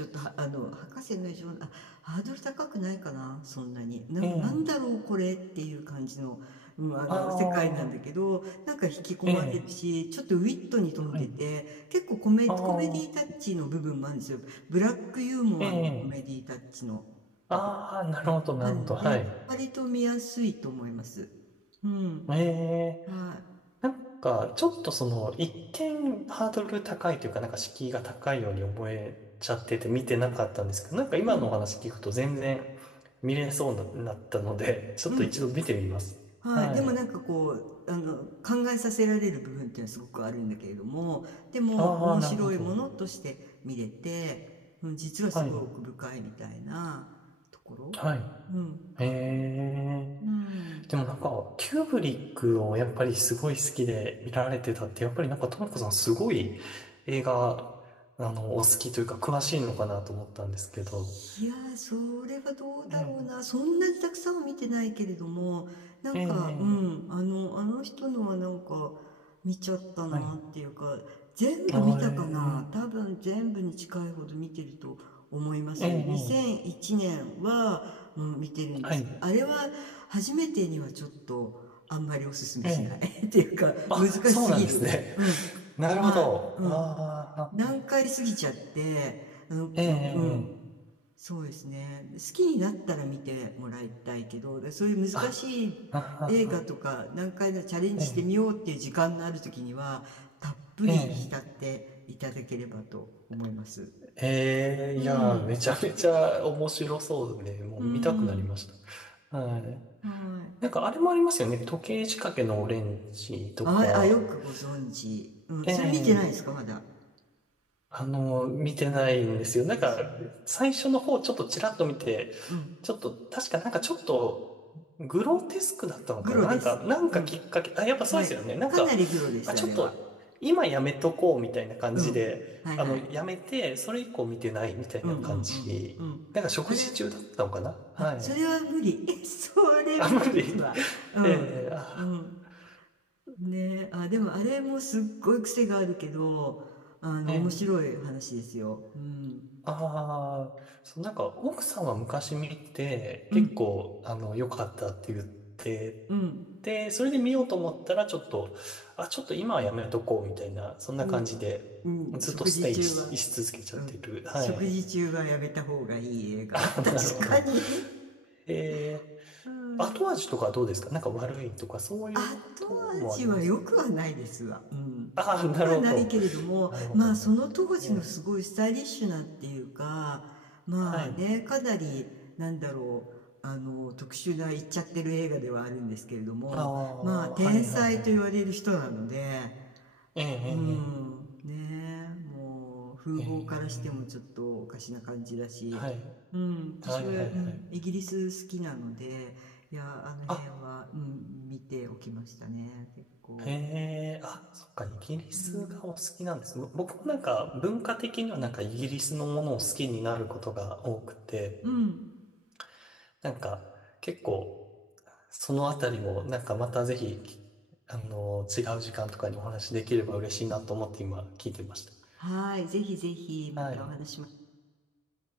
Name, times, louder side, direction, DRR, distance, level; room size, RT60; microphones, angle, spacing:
voice 1, 0.0-17.0 18.2-18.3 18.6-19.2 19.5-21.3 21.8-22.3 23.1-23.4 31.3-31.4 35.1-35.3 36.4-43.4 43.6-44.4 44.8-47.0 47.7-48.0 48.5-49.5 50.2-50.9 61.1-68.9 69.4-81.5 81.9-84.8 85.2-85.4 86.0-86.3 86.6-86.8 87.5-90.5 91.2-95.8 96.3-101.8 102.2-103.9 105.0-105.5 107.8-108.5 110.0-110.5 113.6-116.8 122.5-122.7 126.2-126.6 127.1-127.3 128.1-128.3 128.7-129.9 132.0-132.2 132.6-133.0 135.0-135.7 136.0-136.2 136.7-137.0 138.0-141.5 141.9-142.3 143.4-146.6 147.0-149.4 153.3-153.5 156.1-156.4 161.0-161.3 161.8-163.1 163.7-163.9 164.4-167.8 169.4-170.0 172.1-175.1 175.5-180.2 180.7-182.1 182.4-183.0 183.4-186.7 187.0-189.5 190.5-195.8 196.3-202.9 203.3-203.5 205.3-205.8 211.6-212.0 222.2-224.3, right 1 dB, 75° right, 4 dB, 2.0 m, -30 dB
voice 2, 4.2-4.6 7.1-7.9 9.2-9.6 11.1-11.3 12.5-13.0 15.6-16.1 17.5-19.3 22.3-23.2 23.8-32.9 33.2-36.1 36.5-36.9 41.8-42.7 45.3-45.7 47.9-48.3 49.0-50.1 50.5-57.7 58.2-61.1 62.8-63.1 66.1-66.8 70.1-70.3 71.7-72.6 75.8-76.3 78.8-79.1 82.6-82.9 83.9-84.0 84.3-85.5 85.8-87.7 89.8-90.5 95.1-95.3 95.9-96.3 98.0-98.2 100.8-101.3 104.0-110.3 110.6-114.1 115.6-116.1 117.9-124.4 124.7-129.2 129.5-129.9 130.4-132.4 132.8-135.9 136.3-138.3 140.0-141.0 141.2-142.1 142.6-142.8 143.3-143.4 147.3-147.5 149.7-155.3 155.6-155.9 156.6-161.6 162.1-164.7 166.5-167.7 168.5-169.4 169.8-172.3 172.7-173.4 175.2-176.1 176.7-177.0 177.8-178.0 180.8-181.2 186.5-188.1 190.2-190.9 193.2-194.1 195.7-196.1 196.8-197.6 200.3-200.4 203.4-211.6 212.8-213.0 213.2-213.6 214.0-214.5 215.4-217.2 217.9-221.8 223.6-223.9, right 1 dB, 5° right, 3 dB, 1.4 m, -31 dB
28.5 x 25.0 x 7.3 m, 1.4 s
head